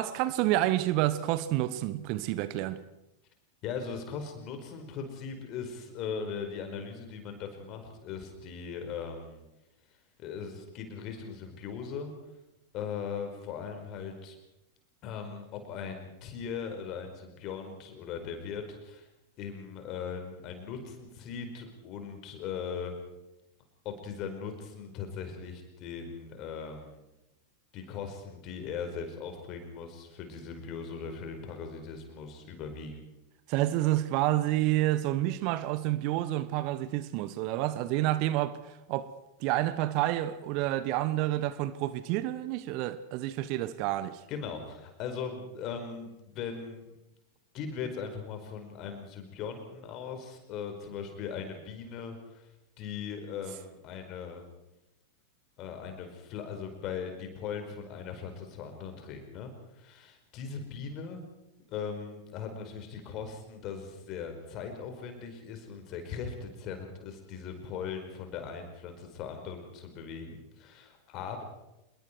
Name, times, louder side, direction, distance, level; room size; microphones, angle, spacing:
voice 1, 0.0-2.8 33.5-38.6 38.9-39.1 39.4-44.2, right 15 dB, 45° right, 1.0 m, -29 dB
voice 2, 3.6-9.4 10.2-12.1 12.7-14.3 15.0-19.1 19.4-22.9 23.8-27.0 27.7-33.0 44.3-46.9 47.5-52.5 52.8-54.4 55.6-61.2 61.7-71.4, left 6 dB, 35° left, 5.0 m, -39 dB
27.5 x 21.5 x 4.7 m
figure-of-eight pair, 90°, 0 cm